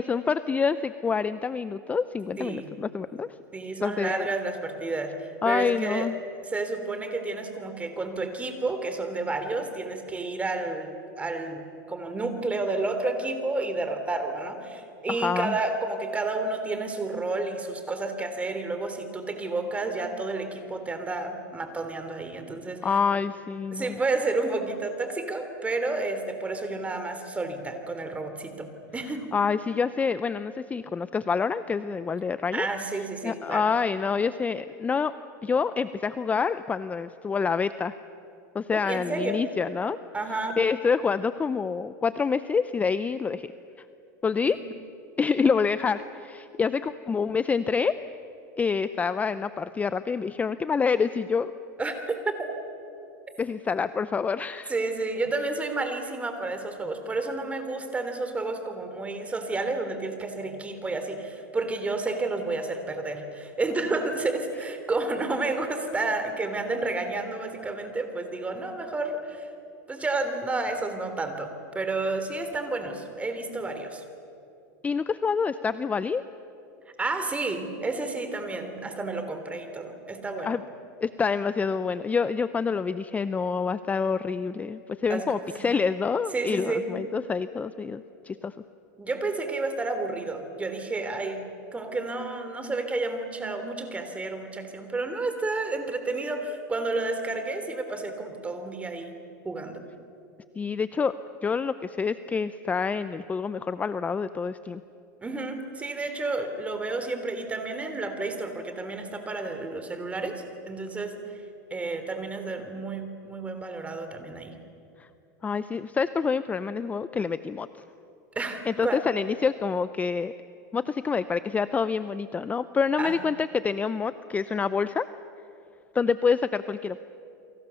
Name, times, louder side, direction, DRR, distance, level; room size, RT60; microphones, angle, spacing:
voice 1, 0.0-3.3 3.8-4.3 5.4-6.2 15.1-15.5 22.8-24.0 29.3-32.7 33.2-35.1 35.4-38.0 38.5-40.0 40.6-43.5 44.2-44.6 45.2-48.0 48.6-51.5 53.4-54.7 74.8-76.2 80.4-80.6 81.0-88.5 100.6-101.1 101.4-104.8 115.0-115.1 115.4-117.7 118.7-120.3 120.7-125.1 125.9-127.0, left 5 dB, 15° left, 13 dB, 0.6 m, -27 dB
voice 2, 2.4-2.8 3.5-6.1 6.4-10.9 11.2-22.9 23.7-29.3 32.5-33.7 38.8-39.4 40.1-40.6 44.4-44.5 51.8-52.0 52.2-52.3 54.7-69.5 69.9-74.0 77.0-80.6 85.1-85.7 86.3-86.9 89.0-99.2 99.4-99.8 105.2-111.2 111.7-114.5 118.3-119.0 123.0-123.1, right 3 dB, 15° right, 7 dB, 3.3 m, -31 dB
29.5 x 23.5 x 7.0 m, 2.7 s
supercardioid pair, 125°, 10 cm